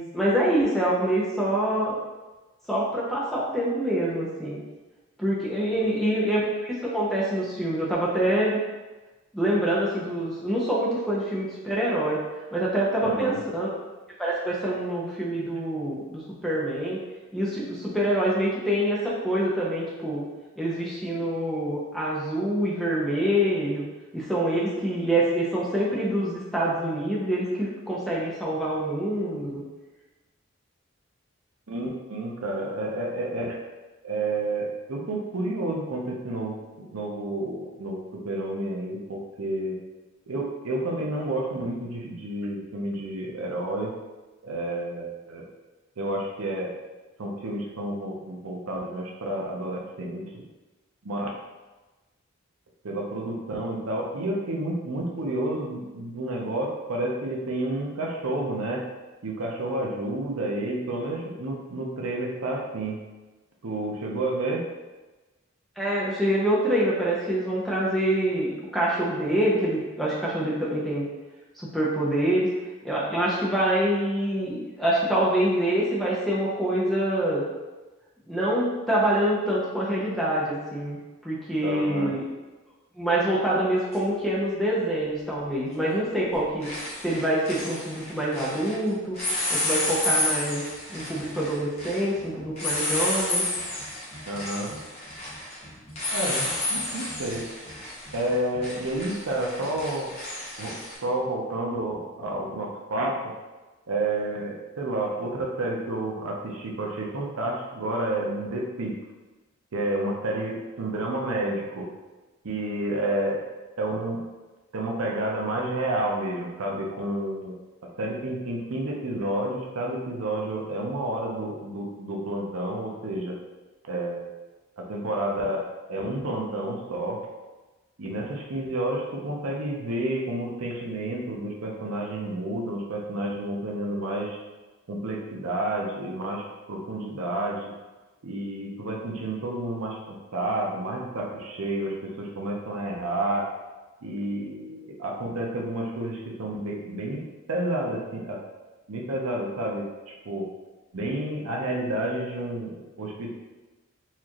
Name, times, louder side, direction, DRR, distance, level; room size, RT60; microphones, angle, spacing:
voice 1, 0.0-2.0 2.7-4.6 5.2-8.6 9.3-12.2 12.5-13.7 14.2-17.0 17.3-20.2 20.6-23.8 24.1-29.6 65.8-71.1 71.6-72.5 72.8-77.4 78.2-82.2 83.0-86.7 87.0-89.2 89.5-90.6 90.9-93.4, right 1 dB, ahead, -6 dB, 0.6 m, -26 dB
voice 2, 13.0-13.4 31.7-33.5 34.0-39.8 40.3-43.9 44.4-45.4 46.0-46.7 47.2-50.4 51.0-51.3 52.8-58.8 59.2-63.0 63.6-64.6 81.6-82.2 94.3-94.7 96.1-97.4 98.1-100.1 100.6-100.8 101.0-103.2 103.9-108.9 109.7-111.9 112.4-113.5 113.8-114.2 114.7-117.5 118.0-123.4 123.8-124.3 124.8-127.2 128.0-134.4 134.9-136.4 136.7-137.7 138.2-143.5 144.0-147.2 147.5-148.4 148.9-149.9 150.2-150.5 150.9-153.3, right 1 dB, 85° right, -1 dB, 0.7 m, -30 dB
sound 1, 83.9-84.0 85.8-86.1 86.3-88.8 89.1-101.0, left 1 dB, 30° left, 0.9 m, -31 dB
4.3 x 2.4 x 2.9 m, 1.2 s
head